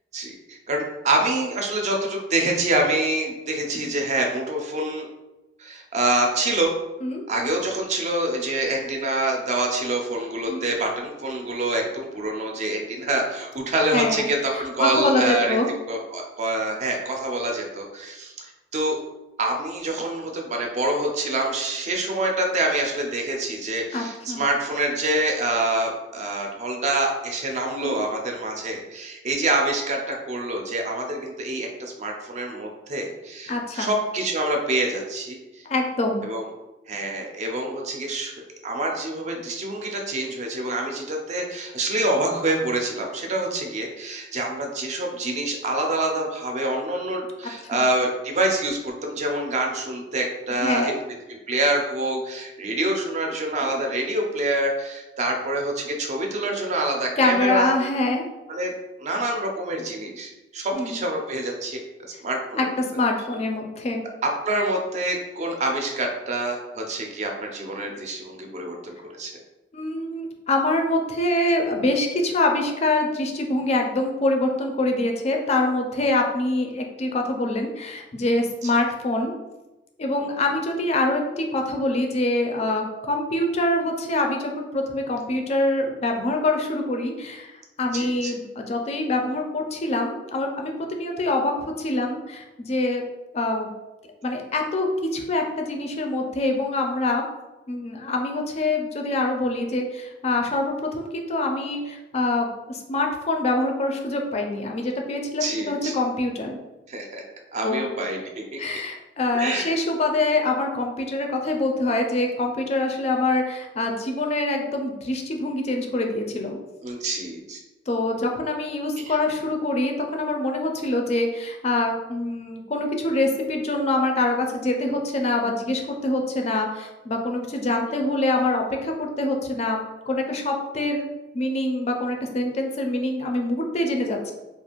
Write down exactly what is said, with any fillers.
জি। কারণ আমি আসলে যতটুক দেখেছি, আমি দেখেছি যে হ্যাঁ, মুঠোফোন আ ছিল। হুম, আগেও যখন ছিল ওই যে অ্যান্টেনা দেওয়া ছিল হুম। ফোনগুলোতে, বাটন ফোনগুলো একদম পুরনো যে অ্যান্টেনা উঠালে হচ্ছে হ্যাঁ, গিয়ে তখন কথা কল বলা আ যেত। রিসিভ ক ক হ্যাঁ, কথা বলা যেত। তো আমি যখন হতে মানে বড় হচ্ছিলাম সে সময়টাতে আমি আসলে দেখেছি যে আচ্ছা। স্মার্টফোনের যে আ আ ঢলটা এসে নামলো হুম, আমাদের মাঝে, এই যে আবিষ্কারটা করলো যে আমাদের কিন্তু এই একটা স্মার্টফোনের মধ্যে আচ্ছা। সবকিছু আমরা পেয়ে যাচ্ছি। একদম। এবং হ্যাঁ, এবং হচ্ছে গিয়ে স আমার যেভাবে দৃষ্টিভঙ্গিটা চেঞ্জ হয়েছে এবং আমি যেটাতে আসলেই অবাক হয়ে পড়েছিলাম, সেটা হচ্ছে গিয়ে যে আমরা যেসব জিনিস আলাদা, আলাদা ভাবে অন্যান্য আচ্ছা। আ ডিভাইস ইউজ করতাম, যেমন গান শুনতে একটা হ্যাঁ, এম পি থ্রি প্লেয়ার হোক, রেডিও শোনার জন্য আলাদা রেডিও প্লেয়ার, তারপরে হচ্ছে গিয়ে ছবি তোলার জন্য আলাদা ক্যামেরা, ক্যামেরা, হ্যাঁ, মানে নানান রকমের জিনিস। হুম। সবকিছু আমরা পেয়ে যাচ্ছি একটা স্মার্টফোনের একটা ভিতরে। স্মার্টফোনের মধ্যে। আপনার মতে কোন আবিষ্কারটা হচ্ছে গিয়ে আপনার জীবনের দৃষ্টিভঙ্গি পরিবর্তন করেছে? উম আমার মধ্যে বেশ কিছু আবিষ্কার দৃষ্টিভঙ্গি একদম পরিবর্তন করে দিয়েছে। তার মধ্যে আপনি একটির কথা বললেন যে জি। স্মার্টফোন। এবং হুম, হুম। আমি যদি আরো একটি কথা বলি যে আ কম্পিউটার হচ্ছে আমি যখন প্রথম এ কম্পিউটার ব্যবহার করা শুরু করি, আমি জি, জি। যতই ব্যবহার করছিলাম, আমার আমি প্রতিনিয়তই অবাক হচ্ছিলাম যে আ মানে এত কিছু একটা জিনিসের মধ্যে এবং আমরা উম আমি হচ্ছে যদি আরো বলি যে আ সর্বপ্রথম কিন্তু আমি আ স্মার্টফোন ব্যবহার করার সুযোগ পাইনি। আমি যেটা পেয়েছিলাম জি, সেটা হচ্ছে জি। কম্পিউটার। তো আমিও পাইনি। আ সে সুবাদে আমার কম্পিউটারের কথাই বলতে হয় যে, কম্পিউটার আসলে আমার আ জীবনের একদম দৃষ্টিভঙ্গি চেঞ্জ করে দিয়েছিল। জি, জি। তো যখন আমি ইউজ করা শুরু করি, তখন আমার মনে হচ্ছিল যে আ উম কোনো কিছুর রেসিপির জন্য আমার কারো কাছে যেতে হচ্ছে না বা জিজ্ঞেস করতে হচ্ছে না বা কোনো কিছু জানতে হলে আমার অপেক্ষা করতে হচ্ছে না। কোনো একটা শব্দের মিনিং বা কোনো একটা সেন্টেন্সের মিনিং আমি মুহূর্তেই জেনে যাচ্ছি।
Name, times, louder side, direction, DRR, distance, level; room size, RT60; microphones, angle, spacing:
voice 1, 0.1-5.1 5.6-6.7 7.3-15.6 15.9-19.0 19.4-35.6 36.2-36.5 36.9-38.3 38.6-51.0 51.5-57.7 58.5-58.7 59.0-61.8 62.2-62.7 64.2-69.3 87.9-88.3 105.4-105.9 106.9-107.2 107.5-108.6 109.3-109.7 116.8-117.6 119.0-119.1, right 2 dB, 40° right, 2 dB, 0.4 m, -26 dB
voice 2, 13.9-14.3 14.8-15.7 23.9-24.4 27.7-28.0 33.5-33.9 35.7-36.3 47.7-47.8 50.5-51.0 57.2-58.3 60.7-61.0 62.6-64.0 69.7-79.3 80.0-93.0 93.3-93.7 94.2-97.2 97.7-106.6 107.6-107.9 108.6-116.6 117.9-129.8 130.1-131.1 131.3-134.3, left 2 dB, 35° left, 3 dB, 0.4 m, -25 dB
2.4 x 2.4 x 2.9 m, 1.0 s
head